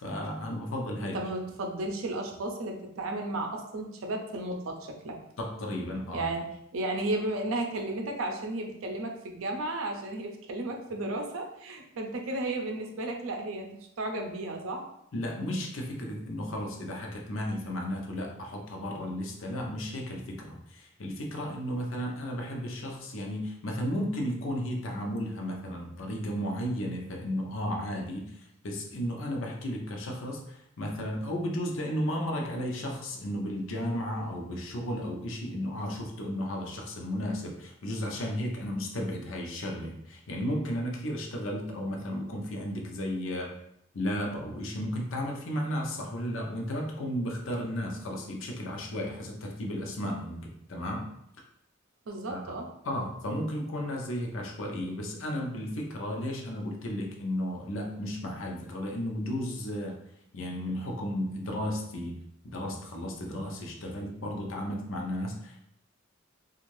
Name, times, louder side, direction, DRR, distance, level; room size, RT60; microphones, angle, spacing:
voice 1, 0.0-1.2 5.4-6.2 15.1-43.5 43.9-51.1 52.3-52.5 52.8-60.0 60.3-65.6, equal, 70° left, 1 dB, 0.6 m, -34 dB
voice 2, 1.1-5.2 6.1-6.5 6.7-14.8 52.1-52.7, right 2 dB, 85° right, 2 dB, 0.5 m, -34 dB
2.5 x 2.4 x 3.1 m, 0.76 s
head